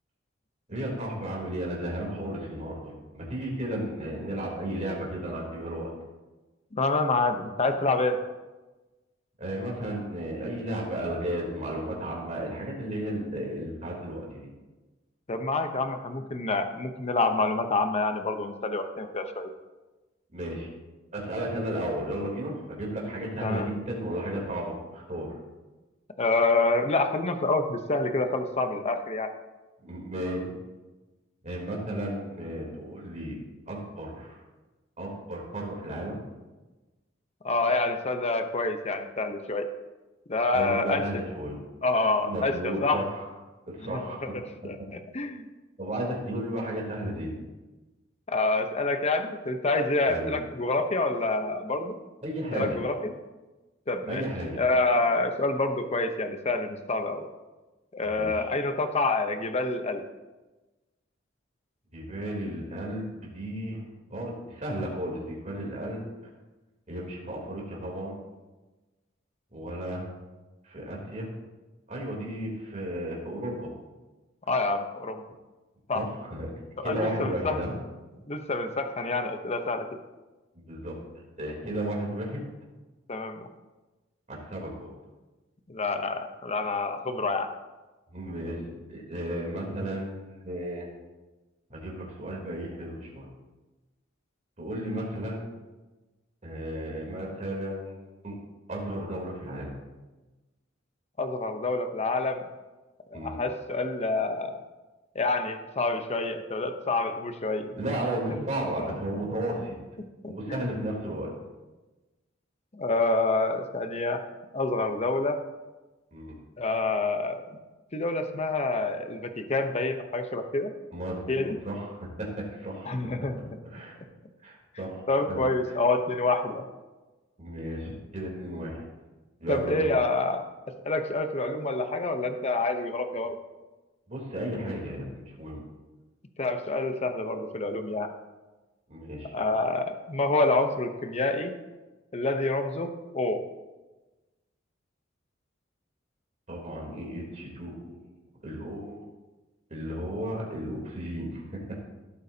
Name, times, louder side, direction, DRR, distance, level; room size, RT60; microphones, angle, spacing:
voice 1, 0.7-5.9 9.4-14.5 20.3-20.7 21.1-25.3 29.8-30.5 31.4-33.4 33.7-34.4 35.0-36.2 40.5-41.6 42.2-43.2 43.7-44.2 45.8-47.4 50.0-50.4 52.2-52.8 54.1-54.6 58.0-58.5 61.9-66.1 66.9-68.2 69.5-70.1 70.6-71.3 71.9-73.7 75.9-76.5 76.8-77.8 80.5-80.9 81.4-82.4 84.3-84.9 88.1-90.9 91.7-93.3 94.6-95.4 96.4-98.4 98.7-99.8 103.1-103.4 107.7-109.7 110.3-111.3 116.1-116.3 120.9-122.9 123.6-124.0 124.4-125.4 127.4-128.8 129.4-129.9 134.1-135.6 138.9-139.3 146.5-148.1 148.4-149.1 149.7-151.4, right 1 dB, 40° right, -2 dB, 3.4 m, -34 dB
voice 2, 6.7-8.2 15.3-19.5 23.4-23.7 26.2-29.3 37.4-39.7 40.3-41.2 41.8-43.0 43.8-44.0 44.3-45.5 48.3-51.9 52.5-53.1 53.9-54.2 54.5-57.3 57.9-60.0 74.5-75.2 75.9-76.1 76.8-77.6 78.3-79.9 83.1-83.5 85.7-87.5 101.2-102.4 103.1-104.6 105.1-107.8 108.4-108.5 108.8-109.0 109.5-109.7 110.0-110.8 112.7-114.2 114.5-115.4 116.6-117.4 117.9-120.7 121.3-121.6 122.9-123.6 125.1-126.6 129.5-130.5 130.8-133.3 136.4-138.1 139.3-141.5 142.1-143.4, left 2 dB, 35° left, 7 dB, 0.9 m, -27 dB
16.5 x 8.5 x 2.8 m, 1.1 s
head